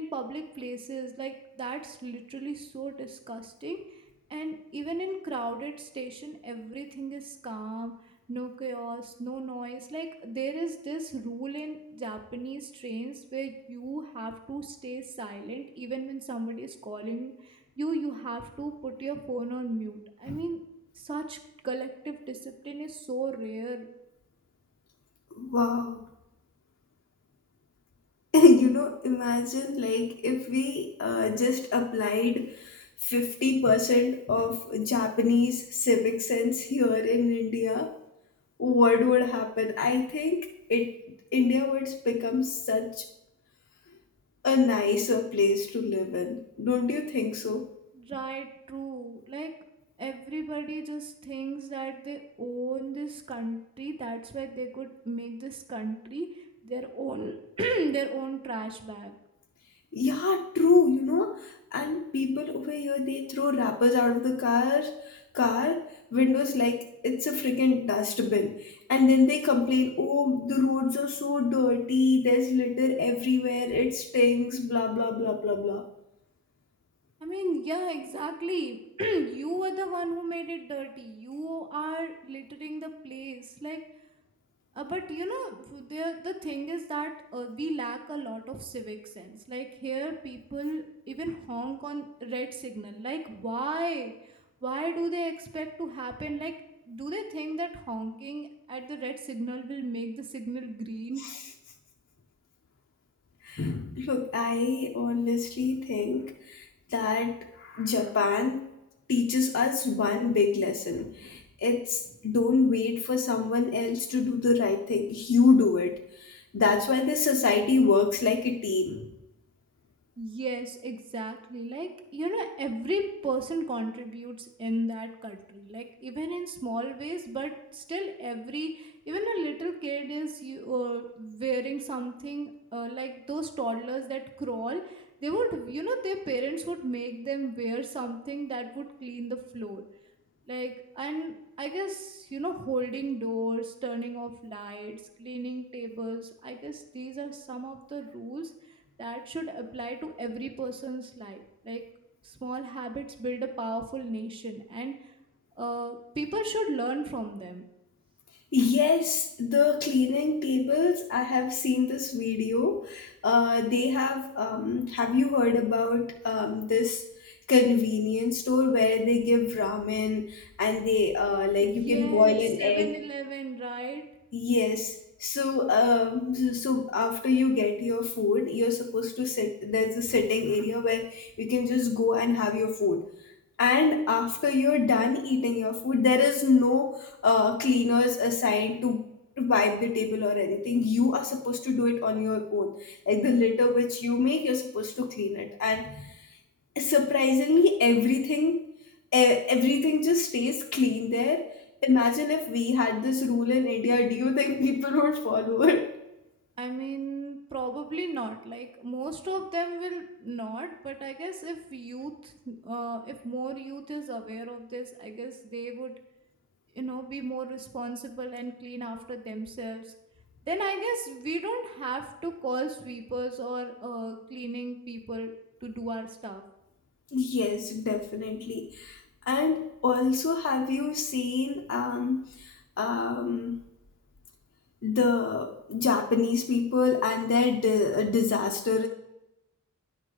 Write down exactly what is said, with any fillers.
public places, like that's literally so disgusting. And even in crowded station everything is calm, no chaos, no noise. Like there is this rule in Japanese trains where you have to stay silent even when somebody is calling you. You have to put your phone on mute. I mean, such collective discipline is so rare. Wow. You know, imagine like if we uh, just applied fifty percent of Japanese civic sense here in India, what would happen? I think it India would become such a nicer place to live in. Don't you think so? Right, true. Like everybody just thinks that they own this country. That's why they could make this country their own their own trash bag. Yeah, true, you know, and people over here they throw wrappers out of the car car windows like it's a freaking dustbin. And then they complain, oh, the roads are so dirty, there's litter everywhere, it stinks, blah blah blah blah blah. I mean, yeah, exactly. You were the one who made it dirty. You are littering the place. Like, uh, but you know, the the thing is that uh, we lack a lot of civic sense. Like here, people even honk on red signal. Like, why? Why do they expect to happen? Like, do they think that honking at the red signal will make the signal green? Look, I honestly think that Japan teaches us one big lesson. It's don't wait for someone else to do the right thing. You do it. That's why this society works like a team. Yes, exactly. Like, you know, every person contributes in that country, like, even in small ways, but still, every, even a little kid is you, uh, wearing something uh, like those toddlers that crawl. They would, you know, their parents would make them wear something that would clean the floor. Like, and I guess, you know, holding doors, turning off lights, cleaning tables, I guess these are some of the rules that should apply to every person's life. Like, small habits build a powerful nation, and uh, people should learn from them. Yes, the cleaning tables. I have seen this video. Uh, they have. Um, have you heard about um, this convenience store where they give ramen and they uh, like you can boil Yes, an Seven egg. Eleven, right? Yes. So, um, so so after you get your food, you're supposed to sit. There's a sitting area where you can just go and have your food. And after you're done eating your food, there is no uh, cleaners assigned to wipe the table or anything. You are supposed to do it on your own. Like the litter which you make, you're supposed to clean it. And surprisingly everything e- everything just stays clean there. Imagine if we had this rule in India, do you think people would follow it? I mean, probably not. Like most of them will not, but I guess if youth, uh, if more youth is aware of this, I guess they would, you know, be more responsible and clean after themselves. Then I guess we don't have to call sweepers or uh, cleaning people to do our stuff. Yes, definitely. And also, have you seen um um the Japanese people and their di- disaster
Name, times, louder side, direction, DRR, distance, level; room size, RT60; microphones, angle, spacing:
voice 1, 0.0-4.0 4.3-7.9 8.3-20.6 21.0-21.4 21.6-23.9 47.9-49.5 50.0-59.2 77.2-83.8 84.8-94.1 94.6-96.5 96.9-101.2 111.2-111.4 120.2-139.8 140.5-148.5 149.0-151.8 152.2-155.1 155.6-157.6 171.6-174.0 206.6-215.9 216.7-219.9 220.5-225.3 225.6-226.4, right 2 dB, 25° right, 4 dB, 0.6 m, -35 dB
voice 2, 25.4-26.0 28.3-37.9 38.6-40.9 41.3-43.0 44.4-47.6 59.9-65.8 66.1-75.8 101.2-101.4 103.4-107.3 107.6-108.7 109.1-119.1 158.5-172.9 174.3-174.9 175.2-183.0 183.6-189.0 189.4-196.3 196.8-198.6 199.1-201.4 201.8-205.9 227.1-233.6 234.8-238.9, left 4 dB, 55° left, 2 dB, 0.5 m, -25 dB
10.5 x 3.7 x 6.4 m, 0.90 s
head